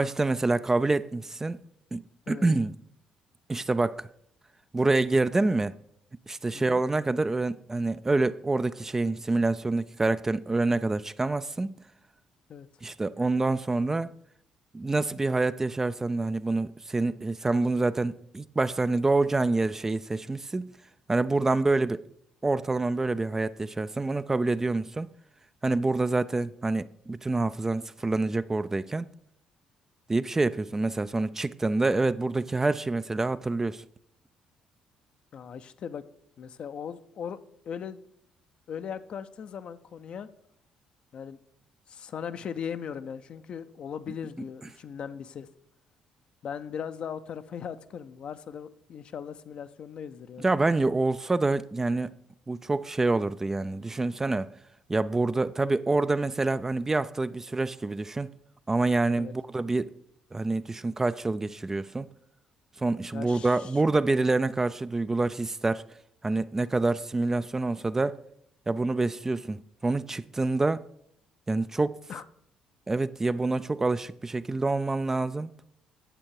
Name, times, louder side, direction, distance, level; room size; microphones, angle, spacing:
voice 1, 0.0-1.6 1.9-2.7 3.5-4.1 4.7-5.7 6.3-11.7 12.8-14.1 14.7-20.7 21.1-22.0 22.4-25.1 25.6-29.1 30.1-33.8 50.4-52.1 52.5-54.5 54.9-58.3 58.7-59.9 60.3-62.1 62.8-65.8 66.2-68.2 68.7-70.8 71.5-72.0 72.9-75.5, right 3 dB, 20° right, 0.4 m, -27 dB
voice 2, 35.3-36.0 36.4-37.4 37.6-38.0 38.7-40.3 41.1-41.4 41.9-45.5 46.4-50.5 59.2-59.3 63.1-63.7 72.1-72.2, left 7 dB, 55° left, 0.6 m, -38 dB
9.0 x 7.3 x 4.7 m
hypercardioid pair, 55°, 2 cm